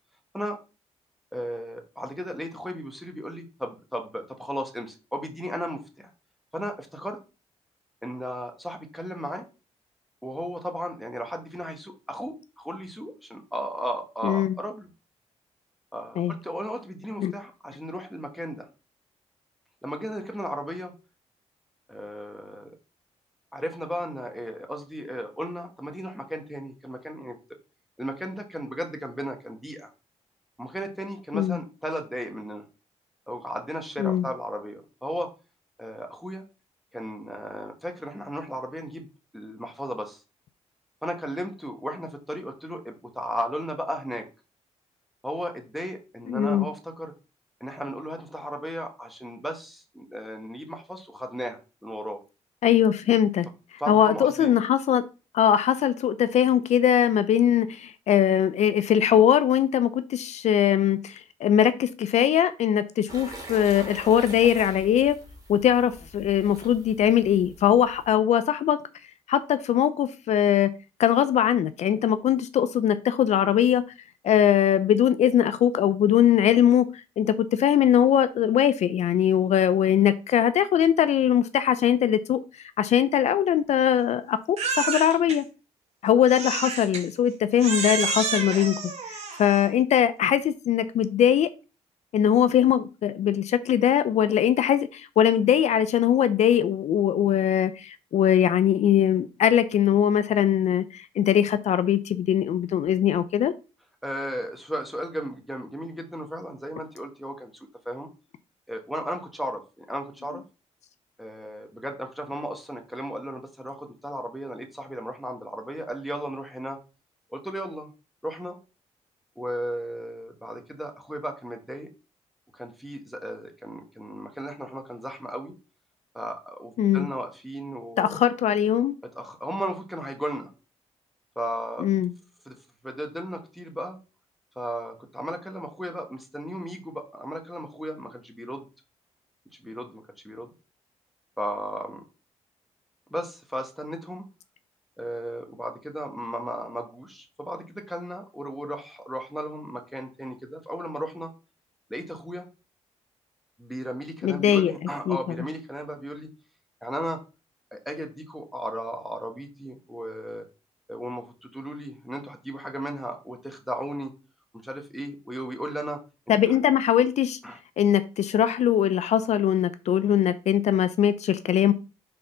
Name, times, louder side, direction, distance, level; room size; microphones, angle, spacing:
voice 1, 1.3-6.1 6.5-7.2 8.0-9.4 10.2-14.9 15.9-18.7 19.8-20.9 21.9-22.7 23.5-27.4 28.0-29.9 30.6-32.6 33.3-35.3 35.8-36.4 36.9-39.1 39.3-40.2 41.0-44.2 45.2-47.1 47.6-52.2 53.8-54.5 104.0-107.5 107.8-108.1 108.7-110.4 111.2-116.8 117.3-117.9 118.2-118.6 119.4-121.9 122.5-125.5 126.1-128.2 129.1-130.5 131.3-131.9 132.5-132.6 132.8-134.0 134.5-138.6 139.6-140.5 141.4-142.0 143.1-144.3 145.0-151.3 151.9-152.4 153.6-156.3 156.8-157.2 157.7-160.4 160.9-164.1 164.6-166.0 166.5-166.6 167.4-167.6, equal, ahead, 1.4 m, -35 dB
voice 2, 14.2-14.5 16.2-16.4 17.2-17.3 31.3-31.6 34.0-34.2 46.3-46.7 52.6-53.5 53.9-55.0 55.3-65.2 65.5-68.8 69.3-70.7 71.0-73.8 74.2-82.4 82.8-85.4 86.0-88.8 89.1-91.5 92.1-103.5 126.8-127.1 128.0-128.9 131.8-132.1 154.2-154.7 155.1-155.4 166.3-167.4 167.8-171.7, left 10 dB, 75° left, 0.6 m, -21 dB
sound 1, 63.1-68.1, right 2 dB, 30° right, 2.4 m, -44 dB
Crying sobbing, 84.6-85.4 86.3-87.1 87.6-89.7, right 5 dB, 65° right, 2.0 m, -29 dB
5.6 x 3.8 x 5.6 m
cardioid pair, 135°, 12 cm